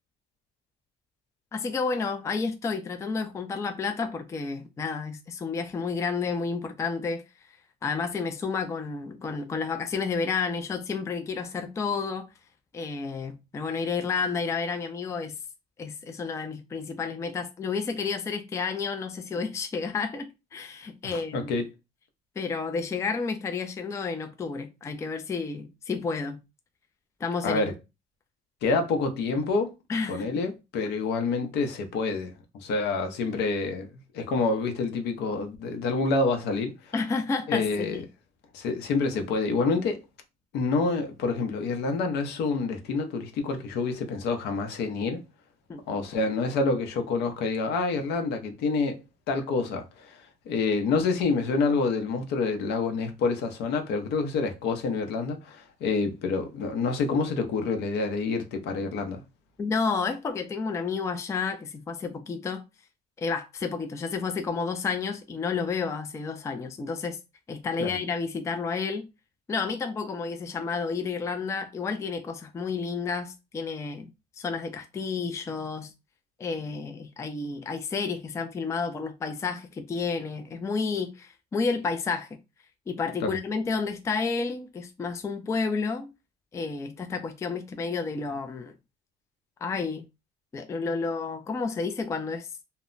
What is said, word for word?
Así que bueno, ahí estoy tratando de juntar la plata porque nada, es, es un viaje muy grande, muy importante. Además se me suma con, con- con las vacaciones de verano y yo siempre quiero hacer todo. Eh, pero bueno, ir a Irlanda, ir a ver a mi amigo es, es, es una de mis principales metas. Lo hubiese querido hacer este año, no sé si voy a llegar. Eh, Ok, pero de llegar me estaría yendo en octubre. Hay que ver si, si puedo. Estamos a en eso. ver, queda poco tiempo, ponele, pero igualmente se puede. O sea, siempre es como, viste, el típico, de, de algún lado va a salir. Sí. Eh, se- siempre se puede. Igualmente, no, eh, por ejemplo, Irlanda no es un destino turístico al que yo hubiese pensado jamás en ir. O sea, no es algo que yo conozca y diga, ah, Irlanda, que tiene tal cosa. Eh, no sé si me suena algo del monstruo del lago Ness por esa zona, pero creo que eso era Escocia, no Irlanda. Eh, pero no, no sé cómo se te ocurrió la idea de irte para Irlanda. No, es porque tengo un amigo allá que se fue hace poquito, eh, va, hace poquito, ya se fue hace como dos años y no lo veo hace dos años. Entonces está la idea de Claro. ir a visitarlo a él. No, a mí tampoco me hubiese llamado ir a Irlanda. Igual tiene cosas muy lindas, tiene zonas de castillos, eh, hay, hay series que se han filmado por los paisajes que tiene. Es muy, muy del paisaje. Y Claro. particularmente donde está él, que es más un pueblo, eh, está esta cuestión, viste, medio de lo... Ay, lo, lo, ¿cómo se dice cuando es?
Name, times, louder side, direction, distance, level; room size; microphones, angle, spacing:
voice 1, 1.5-7.2 7.8-12.3 12.7-15.4 15.8-21.5 22.4-26.4 27.2-27.6 29.9-30.4 36.9-38.0 45.7-45.8 59.6-62.6 63.2-67.2 67.5-69.1 69.5-74.1 74.4-75.9 76.4-82.3 82.9-86.1 86.5-88.7 89.6-90.0 90.5-92.5, left 5 dB, 15° left, 0.3 m, -31 dB
voice 2, 21.0-21.7 27.4-27.7 28.6-29.7 30.1-33.9 34.1-36.9 37.5-38.0 38.5-40.0 40.5-45.2 45.9-49.0 49.3-59.2 67.8-67.9 83.2-83.4, left 4 dB, 75° left, 0.6 m, -27 dB
2.1 x 2.1 x 3.7 m
cardioid pair, 125°, 18 cm